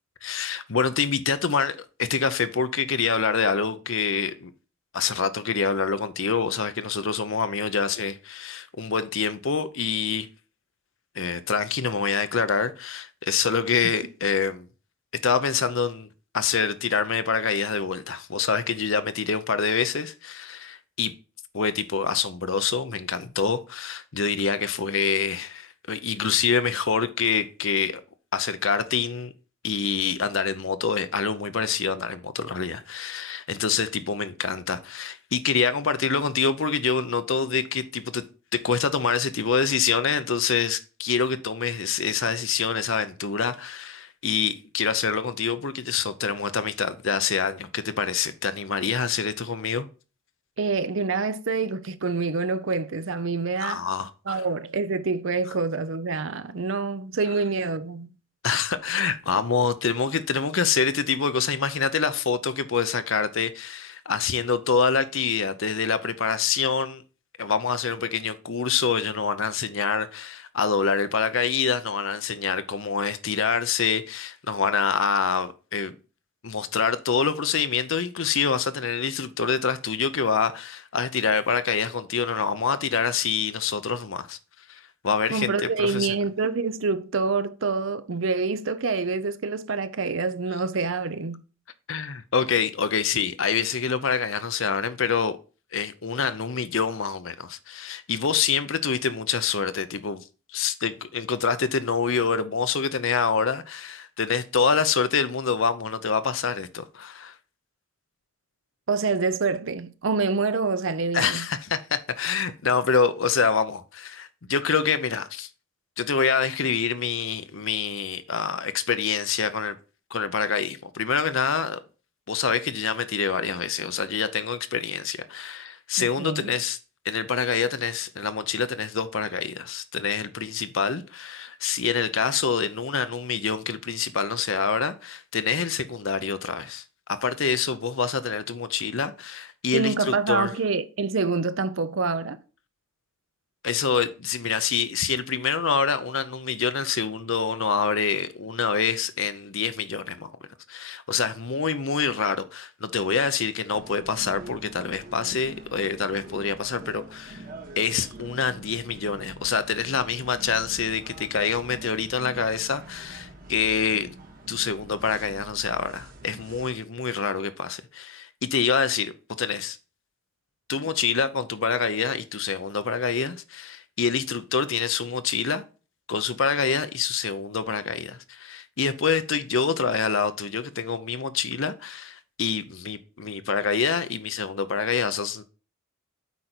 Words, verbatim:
Bueno, te invité a tomar este café porque quería hablar de algo que hace rato quería hablarlo contigo. Vos sabes que nosotros somos amigos ya hace un buen tiempo y eh, tranqui, no me voy a declarar. Es solo que eh, estaba pensando en hacer tirarme de paracaídas de vuelta. Vos sabes que yo ya me tiré un par de veces y fue tipo asombroso, me encantó. Yo diría que fue eh, inclusive mejor que, que hacer karting y andar en moto. Es algo muy parecido a andar en moto en realidad. Entonces, tipo, me encanta. Y quería compartirlo contigo porque yo noto de que tipo te, te cuesta tomar ese tipo de decisiones. Entonces, quiero que tomes es- esa decisión, esa aventura. Y quiero hacerlo contigo porque te- so- tenemos esta amistad de hace años. ¿Qué te parece? ¿Te animarías a hacer esto conmigo? Eh, de una vez te digo que conmigo no cuentes, a mí me da No. favor ese tipo de cosas, o sea, no, soy muy miedosa. Vamos, tenemos que, tenemos que hacer este tipo de cosas. Imagínate la foto que puedes sacarte haciendo toda la actividad, desde la preparación. eh, Vamos a hacer un pequeño curso, ellos nos van a enseñar a doblar el paracaídas, nos van a enseñar cómo estirarse, nos van a, a, eh, mostrar todos los procedimientos. Inclusive vas a tener el instructor detrás tuyo que va a estirar el paracaídas contigo. No nos vamos a tirar así nosotros nomás. Va a haber Con gente profesional. procedimientos, instructor, todo. Yo he visto que hay veces que los paracaídas no se abren. Ok, ok, sí. Hay veces que los paracaídas no se abren, pero es una en un millón más o menos. Y vos siempre tuviste mucha suerte, tipo, s- te encontraste este novio hermoso que tenés ahora, tenés toda la suerte del mundo, vamos, no te va a pasar esto. O sea, es de suerte. O me muero o sale bien. No, pero, o sea, vamos. Yo creo que, mira, yo te voy a describir mi, mi ah, experiencia con el, con el paracaidismo. Primero que nada, vos sabés que yo ya me tiré varias veces, o sea, yo ya tengo experiencia. Ok. Segundo, tenés, en el paracaídas tenés, en la mochila tenés dos paracaídas. Tenés el principal, si en el caso de en una en un millón que el principal no se abra, tenés el secundario otra vez. Aparte de eso, vos vas a tener tu mochila y Y el nunca ha pasado instructor. que el segundo tampoco abra. Eso, sí, mira, si, si el primero no abre una en un millón, el segundo no abre una vez en diez millones más o menos. O sea, es muy, muy raro. No te voy a decir que no puede pasar porque tal vez pase, eh, tal vez podría pasar, pero es una en diez millones. O sea, tenés la misma chance de que te caiga un meteorito en la cabeza que tu segundo paracaídas no se abra. Es muy, muy raro que pase. Y te iba a decir, vos tenés tu mochila con tu paracaídas y tu segundo paracaídas, y el instructor tiene su mochila con su paracaídas y su segundo paracaídas. Y después estoy yo otra vez al lado tuyo, que tengo mi mochila y mi, mi paracaídas y mi segundo paracaídas. O sea,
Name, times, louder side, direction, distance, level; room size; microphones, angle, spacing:
voice 1, 0.2-4.5 4.9-10.3 11.2-14.7 15.2-16.1 16.3-21.1 21.5-28.0 28.3-29.3 29.6-38.2 38.5-49.9 53.6-54.4 58.4-67.0 67.4-76.0 76.4-84.4 84.7-86.1 91.9-95.4 95.7-100.2 100.5-107.3 111.1-115.5 116.0-119.8 120.1-121.8 122.3-126.8 127.0-136.8 137.1-140.5 143.6-150.3 150.7-157.4 157.8-164.1 164.5-169.1 169.4-169.8 170.7-175.6 176.1-185.4, left 6 dB, 75° left, 0.7 m, -26 dB
voice 2, 50.6-53.8 54.3-58.1 85.3-91.4 108.9-111.5 126.0-126.5 139.7-142.4, right 4 dB, 70° right, 0.7 m, -26 dB
sound 1, 153.7-166.7, right 2 dB, 45° right, 1.3 m, -45 dB
8.3 x 5.2 x 4.4 m
head